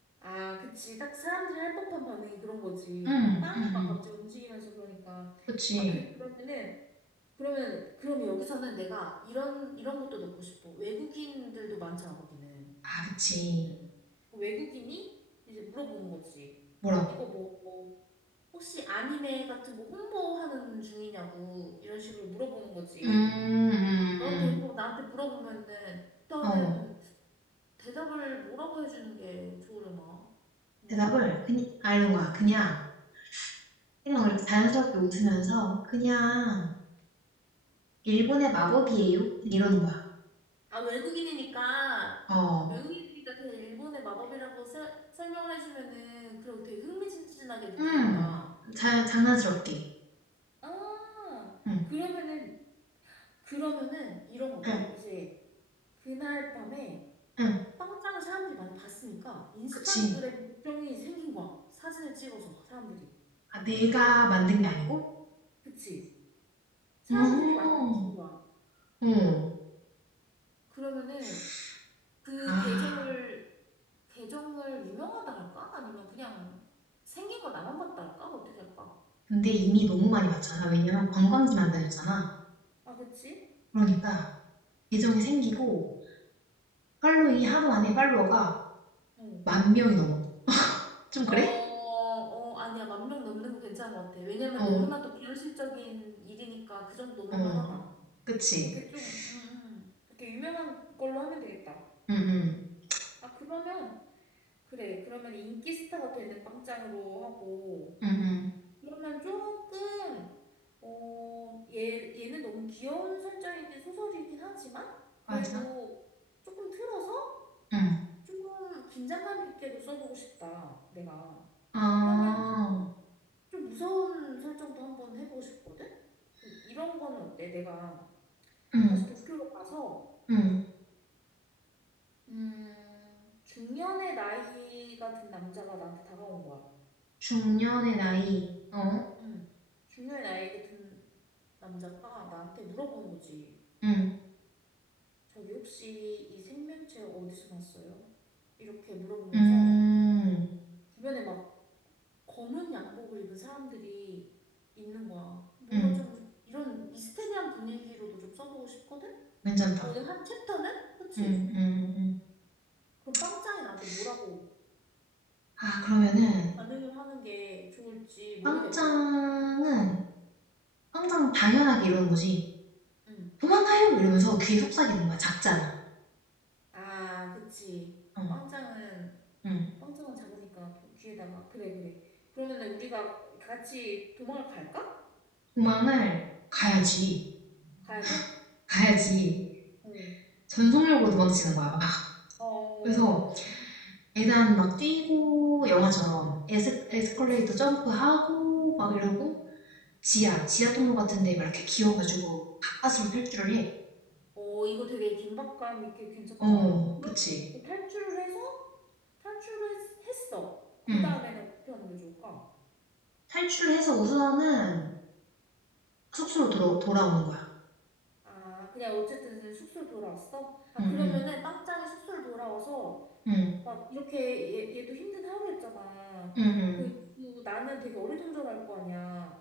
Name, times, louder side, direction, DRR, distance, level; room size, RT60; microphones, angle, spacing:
voice 1, 0.2-6.7 7.4-12.7 13.3-13.9 14.3-15.1 15.5-16.5 17.1-17.9 18.5-23.3 24.2-26.9 27.8-30.3 30.8-31.3 36.5-36.7 40.7-42.2 42.7-48.5 50.6-51.6 51.9-52.5 53.0-55.3 56.0-57.0 57.8-63.1 65.6-66.1 67.1-67.7 68.0-68.4 70.7-71.5 72.2-73.4 74.1-76.6 77.1-78.9 82.8-83.4 89.2-89.5 91.3-97.8 98.6-101.8 103.2-104.0 104.7-108.0 108.8-110.3 110.8-114.9 115.3-115.9 116.4-117.3 118.3-121.5 122.0-122.4 122.8-122.9 123.5-125.9 126.4-128.0 128.9-130.0 132.3-136.6 139.2-139.5 139.9-141.0 141.6-143.5 145.3-148.1 148.6-149.8 151.0-151.4 152.3-154.3 154.7-159.1 159.8-161.4 163.1-164.5 166.2-169.0 173.1-173.4 176.7-178.0 178.3-179.2 179.8-182.0 182.3-184.9 187.8-188.3 189.8-190.2 192.4-193.4 196.9-197.5 199.1-199.4 204.4-207.1 207.5-208.6 209.2-210.5 210.9-212.5 218.2-223.0 223.6-226.4 226.8-229.3, equal, 15° right, -5 dB, 3.0 m, -40 dB
voice 2, 3.1-3.9 5.6-6.0 12.8-13.7 16.8-17.0 23.0-24.5 26.4-26.8 30.9-32.8 33.1-33.5 34.1-36.7 38.0-40.0 42.3-42.7 47.8-48.4 48.7-49.8 51.7-51.8 54.6-54.8 57.4-57.6 59.8-60.1 63.5-65.0 67.1-68.1 69.0-69.5 71.3-71.7 72.4-73.1 79.3-82.3 83.7-84.3 84.9-85.8 87.0-88.5 89.5-90.2 90.5-91.5 94.6-94.9 97.3-97.8 98.3-98.7 99.0-99.3 102.1-102.6 108.0-108.5 115.3-115.6 117.7-118.0 121.7-122.8 128.7-129.0 130.3-130.6 137.2-139.0 143.8-144.1 149.3-150.5 155.7-156.0 159.4-159.9 161.2-162.1 163.9-164.1 165.6-166.5 168.4-170.0 170.9-172.4 173.4-175.7 178.2-178.3 179.4-179.7 185.6-186.2 186.5-187.2 188.0-188.2 188.7-189.4 190.5-192.0 192.8-199.3 200.0-203.6 206.4-207.4 210.9-211.1 213.3-214.9 216.1-217.4 220.8-221.2 223.3-223.5 226.4-226.8, right 1 dB, 55° right, -5 dB, 2.8 m, -26 dB
23.0 x 8.3 x 2.9 m, 0.88 s
head